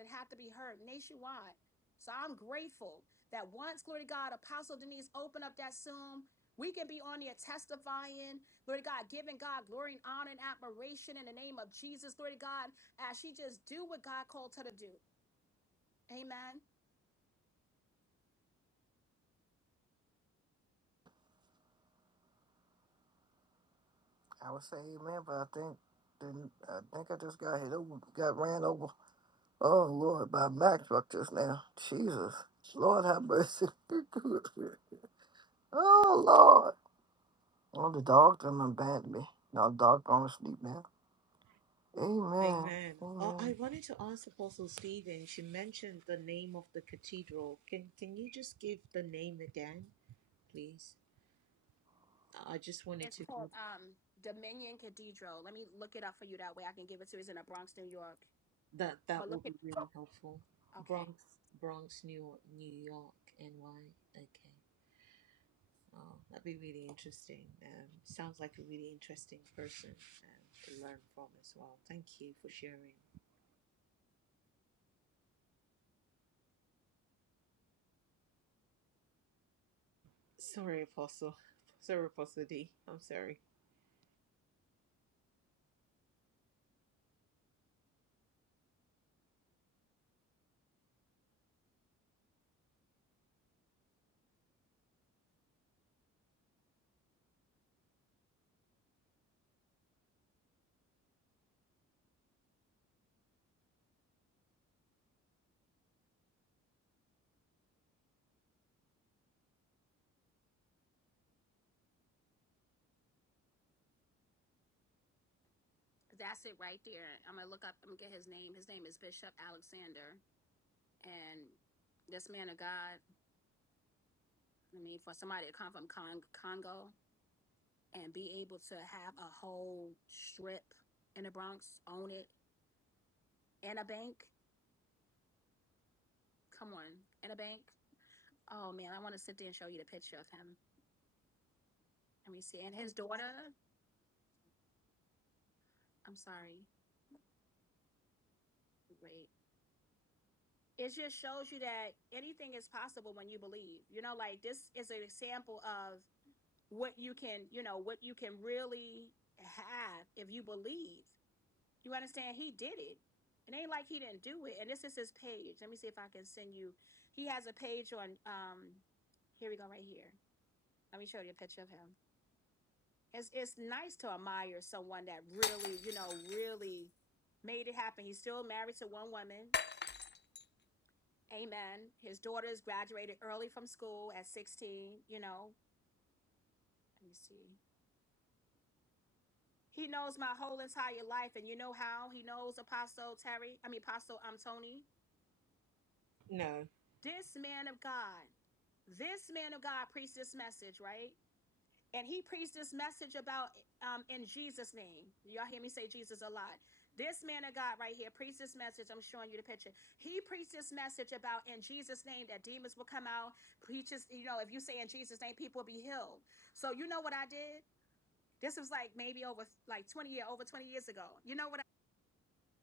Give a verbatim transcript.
that have to be heard nationwide. So I'm grateful that once, glory to God, Apostle Denise opened up that Zoom, we can be on there testifying, glory to God, giving God glory and honor and admiration in the name of Jesus, glory to God, as she just do what God called her to do. Amen. I would say amen, but I think didn't I think I just got hit over, got ran over. Oh Lord, by a Mack truck just now. Jesus, Lord have mercy. Oh Lord. Oh, the dog done abandoned me. No, the dog gone to sleep now. Amen. Amen. Uh, I Amen. wanted to ask Apostle Stephen, she mentioned the name of the cathedral. Can can you just give the name again, please? I just wanted It's to. called um, Dominion Cathedral. Let me look it up for you. That way I can give it to you. It's in the Bronx, New York. That that But will look at, be really helpful. okay. Bronx, Bronx, New York, New York, N Y. Okay. Oh, that'd be really interesting. Um, sounds like a really interesting person um, to learn from as well. Thank you for sharing. Sorry, Apostle. Sorry, Apostle D. I'm sorry. That's it right there. I'm going to look up, I'm going to get his name. His name is Bishop Alexander. And this man of God, I mean, for somebody to come from Con- Congo and be able to have a whole strip in the Bronx, own it, and a bank. Come on, and a bank. Oh man, I want to sit there and show you the picture of him. Let me see. And his daughter, I'm sorry. Wait. It just shows you that anything is possible when you believe. You know, like this is an example of what you can, you know, what you can really have if you believe. You understand? He did it. It ain't like he didn't do it. And this is his page. Let me see if I can send you. He has a page on, um, here we go right here. Let me show you a picture of him. It's it's nice to admire someone that really, you know, really made it happen. He's still married to one woman. Amen. His daughters graduated early from school at sixteen, you know. Let me see. He knows my whole entire life, and you know how he knows Apostle Terry, I mean Apostle um, Tony. No. This man of God, this man of God preached this message, right? And he preached this message about um, in Jesus' name. Y'all hear me say Jesus a lot. This man of God right here preached this message. I'm showing you the picture. He preached this message about in Jesus' name that demons will come out. Preaches, you know, if you say in Jesus' name, people will be healed. So you know what I did? This was like maybe over like twenty years, over twenty years ago. You know what I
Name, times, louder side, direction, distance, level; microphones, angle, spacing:
voice 1, 0.0-1.6 2.0-3.0 3.3-6.3 6.6-15.0 16.1-16.6 53.0-58.2 59.2-59.4 60.7-61.1 116.1-120.2 121.0-121.6 122.1-123.0 124.7-126.9 127.9-130.8 131.2-132.3 133.6-134.3 136.5-137.6 138.0-140.6 142.2-143.5 146.0-146.7 147.1-147.2 148.9-149.3 150.8-156.0 156.7-159.1 159.4-161.0 161.8-163.0 163.5-168.8 169.4-170.2 170.9-171.9 173.1-176.9 177.4-179.6 181.3-185.5 187.0-187.6 189.7-194.9 197.0-198.3 198.9-201.1 201.9-217.6 218.4-221.6, left 1 dB, 10° left, 6.8 m, -48 dB
voice 2, 24.4-25.7 26.2-28.9 29.6-34.8 35.7-36.7 37.7-40.8 41.9-42.7 43.0-43.4, right 3 dB, 15° right, 0.6 m, -30 dB
voice 3, 42.4-49.9 50.5-50.9 52.3-53.5 58.7-60.4 60.8-61.2 61.6-63.1 63.4-64.6 65.0-65.4 65.9-72.9 80.4-81.5 81.8-83.4 196.3-196.7, right 13 dB, 80° right, 3.0 m, -45 dB
sound 1, 175.3-176.8 179.5-180.4, left 5 dB, 35° left, 2.4 m, -41 dB
cardioid pair, 90°, 30 cm